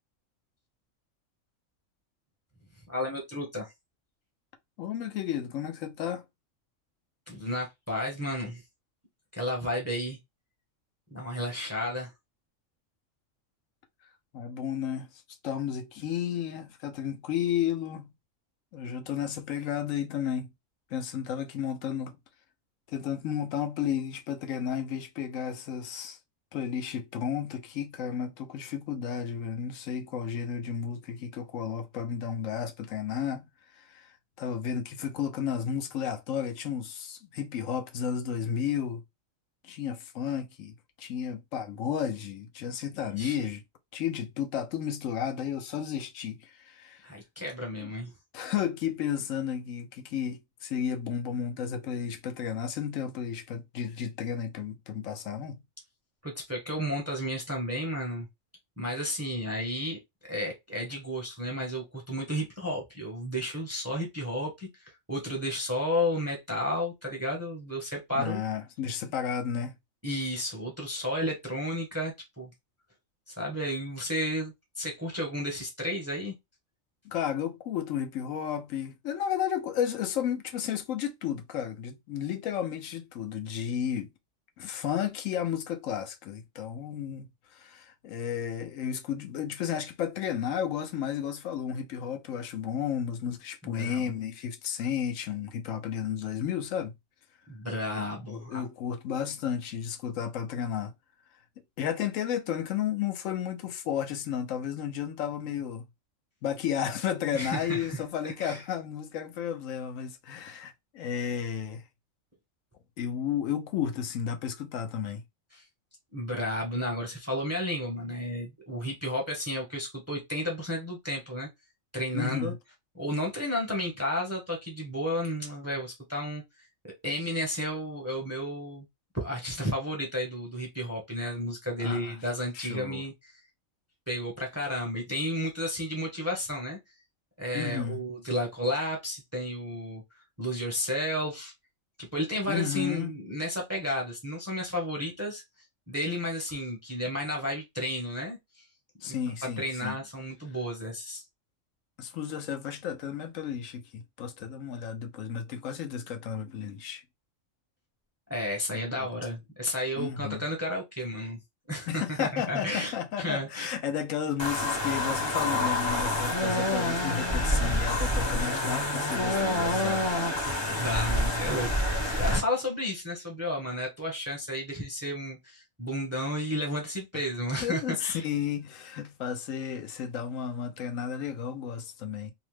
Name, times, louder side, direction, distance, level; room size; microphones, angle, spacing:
voice 1, 2.9-3.7 7.3-8.6 9.3-10.2 11.1-12.1 43.2-43.3 47.0-48.1 56.2-58.3 58.8-60.0 60.3-68.4 70.0-72.5 73.3-76.3 93.6-94.1 97.5-98.6 107.3-108.6 115.5-115.6 116.1-121.5 121.9-122.5 122.9-128.9 129.1-133.4 134.1-136.8 137.4-140.0 140.4-141.5 142.0-145.4 145.9-148.6 149.0-149.1 149.6-151.2 158.3-161.4 161.7-163.7 170.7-171.7 172.0-178.2, equal, 15° right, 0.6 m, -32 dB
voice 2, 4.8-6.3 14.3-18.1 18.7-20.5 20.9-22.2 22.9-26.2 26.5-39.0 39.6-43.6 43.9-47.1 47.8-47.9 48.3-55.6 68.1-69.7 77.0-84.1 84.6-97.0 98.0-100.9 101.8-105.9 106.4-111.8 113.0-115.2 122.1-122.6 131.8-132.2 132.5-133.0 137.5-138.0 142.5-143.2 149.0-150.0 152.0-157.0 158.7-159.1 160.0-160.4 161.9-170.1 177.6-182.3, left 8 dB, 80° left, 1.0 m, -33 dB
sound 1, 164.4-172.4, left 1 dB, 30° left, 0.6 m, -27 dB
2.8 x 2.1 x 3.1 m
omnidirectional pair, 1.3 m